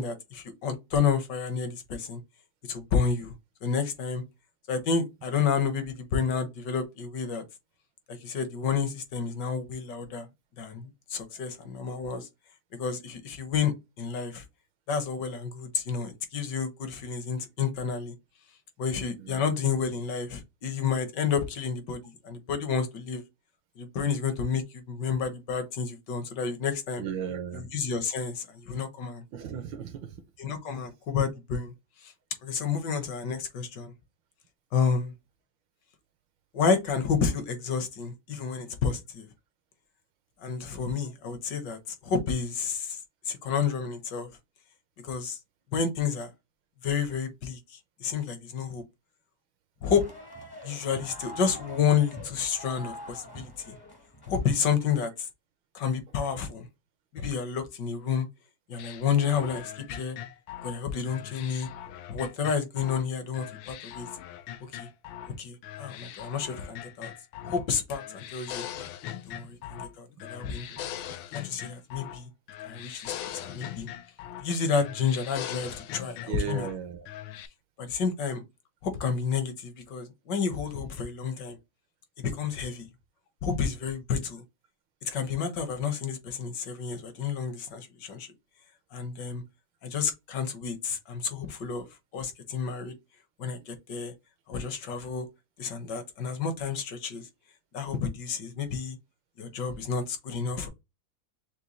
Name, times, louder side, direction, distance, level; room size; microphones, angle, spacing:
voice 1, 0.0-2.2 2.7-3.3 3.6-4.2 4.7-7.4 8.1-10.3 10.6-12.3 12.7-14.4 14.9-18.1 18.8-23.2 23.8-27.0 27.5-29.2 30.4-31.7 32.0-32.1 32.4-33.9 34.7-35.1 36.5-39.3 40.4-43.0 43.3-44.3 45.0-45.4 45.7-46.3 46.8-48.8 49.8-50.0 50.6-53.8 54.3-55.3 55.7-56.7 57.1-58.3 58.7-60.2 60.6-61.7 62.1-64.1 64.7-64.9 65.3-67.1 67.4-68.6 69.3-70.7 71.3-72.3 72.6-73.9 74.4-76.7 77.8-78.4 78.8-81.6 82.2-82.9 83.4-84.4 85.0-88.3 88.9-89.4 89.8-91.9 92.1-92.9 93.4-94.1 94.5-95.3 95.6-97.3 97.7-99.0 99.4-100.7, left 6 dB, 65° left, 1.7 m, -30 dB
voice 2, 27.0-27.6 29.3-30.2 68.7-68.9 69.8-69.9 70.5-70.6 72.1-72.2 76.3-77.1, right 8 dB, 80° right, 1.4 m, -36 dB
sound 1, 49.9-55.0, left 1 dB, 20° left, 0.6 m, -45 dB
sound 2, 58.8-63.1 63.3-65.3 65.6-67.6 67.9-69.9 70.2-72.2 72.5-74.5 74.8-76.7 77.0-77.5, left 11 dB, 90° left, 1.4 m, -41 dB
6.6 x 2.3 x 3.1 m
omnidirectional pair, 2.1 m